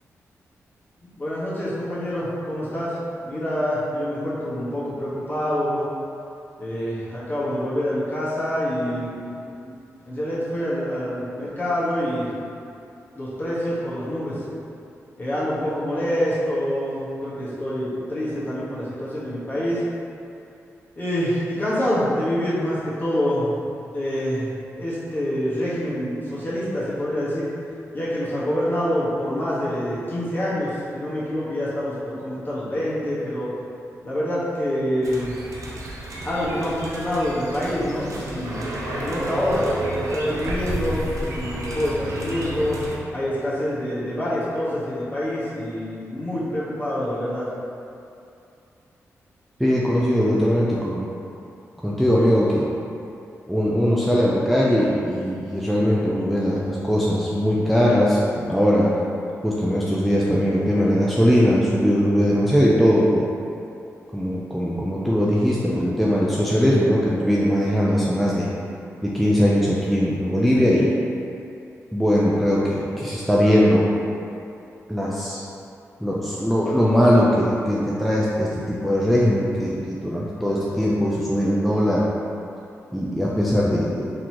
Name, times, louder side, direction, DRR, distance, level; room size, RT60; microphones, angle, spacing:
voice 1, 1.2-3.0 3.2-5.9 6.6-9.1 9.6-9.7 10.0-12.4 13.2-14.4 15.2-19.8 21.0-23.7 23.9-27.5 27.9-33.5 34.0-35.4 36.2-39.7 40.0-41.0 41.3-47.5, equal, 35° left, -9 dB, 1.4 m, -26 dB
sound 1, 35.0-43.0, right 1 dB, 70° right, 0.6 m, -31 dB
voice 2, 49.6-51.1 51.8-52.7 53.5-58.2 58.4-58.9 59.4-63.3 64.1-68.5 69.0-70.9 71.9-73.9 74.9-75.4 76.0-82.1 82.9-84.1, equal, ahead, -6 dB, 0.5 m, -20 dB
3.9 x 3.0 x 2.9 m, 2.7 s
cardioid pair, 65°, 6 cm